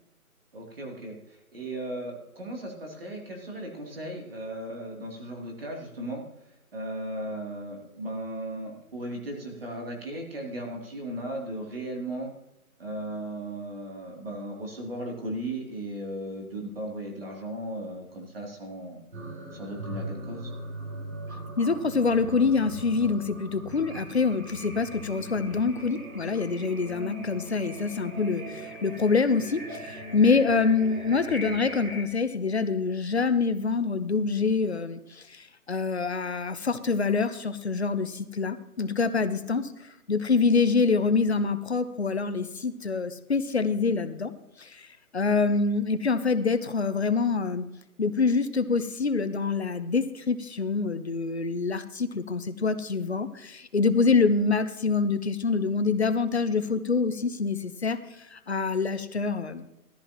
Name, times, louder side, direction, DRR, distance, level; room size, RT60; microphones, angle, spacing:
voice 1, 0.5-6.2 6.7-12.3 12.8-19.0 19.5-20.5, right 1 dB, 40° right, 0 dB, 2.9 m, -36 dB
sound 1, 19.1-32.0, right 1 dB, 70° right, 5.6 m, -40 dB
voice 2, 21.6-39.7 40.1-44.3 44.6-44.9 45.1-47.7 48.0-58.0 58.3-59.7, left 4 dB, 45° left, 11 dB, 0.8 m, -26 dB
16.0 x 14.0 x 2.9 m, 0.87 s
hypercardioid pair, 180°, 44 cm